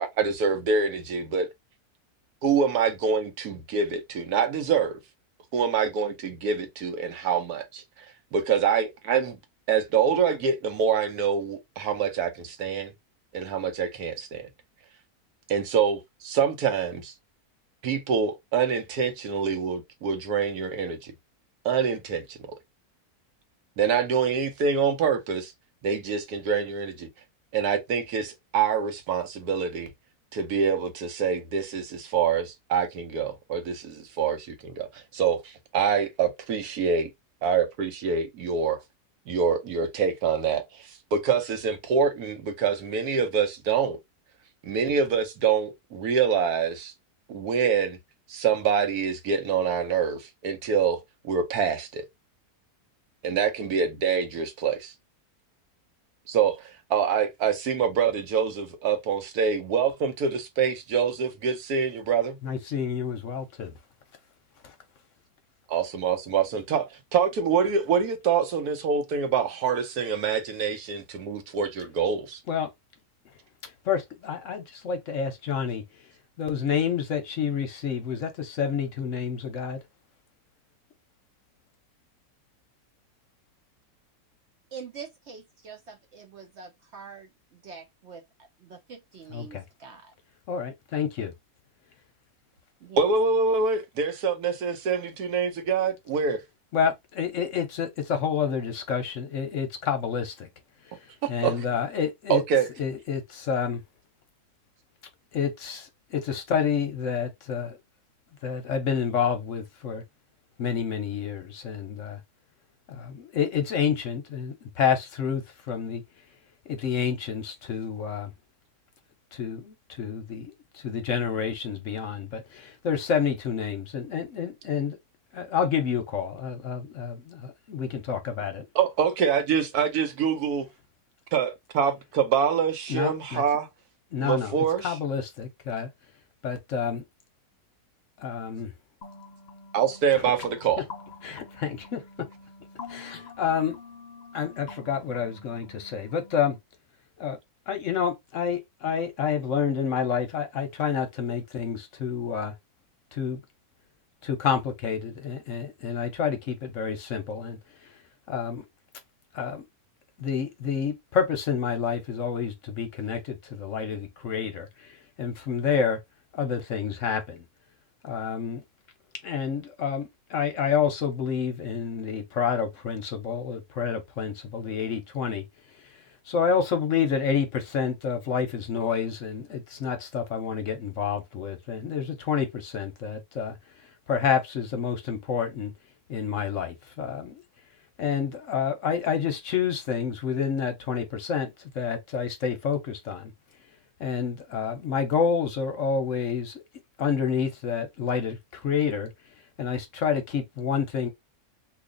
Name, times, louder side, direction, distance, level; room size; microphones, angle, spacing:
voice 1, 0.0-1.5 2.4-5.0 5.5-7.8 8.3-9.4 9.7-12.9 13.3-14.5 15.5-17.1 17.8-21.1 21.6-22.4 23.8-25.5 25.8-27.1 27.5-29.9 30.3-37.1 37.4-38.8 39.3-44.0 44.6-46.9 47.3-48.0 48.3-52.0 53.2-54.9 56.3-62.4 65.7-72.4 93.0-96.4 101.4-101.6 102.3-102.7 128.7-130.7 131.3-133.7 134.2-135.0 139.7-140.8, right 6 dB, 80° right, 1.3 m, -25 dB
voice 2, 62.4-63.7 64.6-64.7 72.5-72.7 73.6-75.8 76.4-79.8 89.3-89.6 90.5-91.3 96.7-100.5 100.9-101.0 101.3-102.4 102.8-103.8 105.3-107.8 108.4-110.0 110.6-112.2 112.9-116.0 116.7-118.3 119.3-125.0 125.3-128.7 132.9-133.4 134.1-134.6 134.8-135.9 136.4-137.0 138.2-138.7 141.2-142.0 142.9-143.8 144.3-146.6 147.2-147.4 147.7-152.5 153.1-153.4 154.2-157.6 158.3-158.7 159.3-159.7 160.2-166.0 166.3-167.4 168.0-168.6 169.2-175.4 175.9-183.6 184.1-185.7 186.1-187.4 188.0-191.5 191.7-193.3 194.0-196.6 197.0-199.1 199.6-201.1, left 7 dB, 60° left, 1.0 m, -28 dB
voice 3, 84.7-90.1 92.8-93.1, right 6 dB, 60° right, 0.8 m, -45 dB
MS sine deep, 139.0-146.6, left 4 dB, 80° left, 0.4 m, -46 dB
2.9 x 2.4 x 3.7 m
omnidirectional pair, 1.6 m